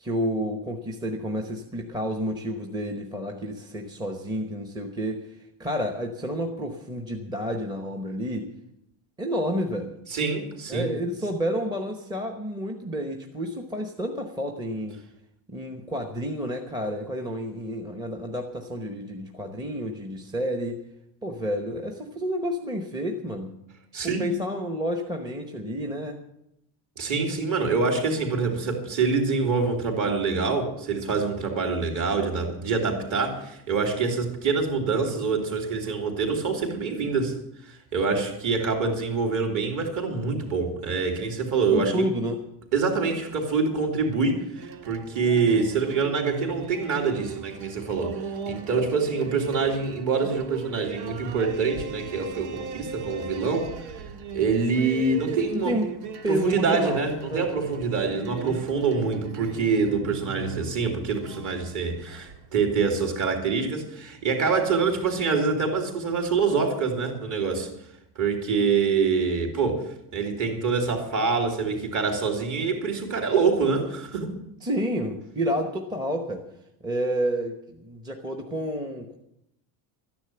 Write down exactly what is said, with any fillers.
que o Conquista ele começa a explicar os motivos dele, falar que ele se sente sozinho, que não sei o quê. Cara, adiciona uma profundidade na obra ali enorme, velho. Sim, É, sim. eles souberam balancear muito bem. Tipo, isso faz tanta falta em, em quadrinho, né, cara? Em quadrinho não, em, em- em adaptação de, de, de quadrinho, de, de série. Pô, velho, é só fazer um negócio bem feito, mano. Tipo, pensar Sim. logicamente ali, né? Sim, sim, mano. Eu acho que assim, por exemplo, se, se ele desenvolve um trabalho legal, se eles fazem um trabalho legal de, ada- de adaptar, eu acho que essas pequenas mudanças ou adições que eles têm no roteiro são sempre bem-vindas. Eu acho que acaba desenvolvendo bem e vai ficando muito bom. É, que nem você falou, eu Fica acho fluido, que né? exatamente fica fluido, contribui, porque, se eu não me engano, na agá quê não tem nada disso, né? Que nem você falou. Então, tipo assim, o personagem, embora seja um personagem muito importante, né? Que é o Feu Conquista como vilão. Ele não tem Não uma tem peso profundidade, né? emocional. Não tem a É. profundidade. Eles não aprofundam muito porque do personagem ser assim, o porquê do personagem ser, ter, ter as suas características. E acaba adicionando, tipo assim, às vezes até umas discussões mais filosóficas, né? No negócio. Porque, pô, ele tem toda essa fala, você vê que o cara é sozinho e por isso o cara é louco, né? Sim, virado total, cara. É, de acordo com,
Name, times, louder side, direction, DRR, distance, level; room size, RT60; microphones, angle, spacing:
voice 1, 0.0-8.5 9.2-9.9 10.7-15.0 15.5-20.8 21.2-23.5 24.0-26.2 41.7-42.4 55.5-55.9 56.2-57.5 58.3-58.5 74.6-76.4 76.8-79.2, equal, 10° right, 2 dB, 0.9 m, -30 dB
voice 2, 10.1-11.0 23.9-24.2 27.0-37.3 37.7-41.9 42.7-53.7 54.3-55.7 56.3-67.7 68.1-74.3, right 4 dB, 40° right, 2 dB, 3.3 m, -25 dB
sound 1, 44.5-62.9, right 6 dB, 80° right, 1.7 m, -38 dB
13.0 x 10.5 x 7.7 m, 0.81 s
cardioid pair, 165°, 47 cm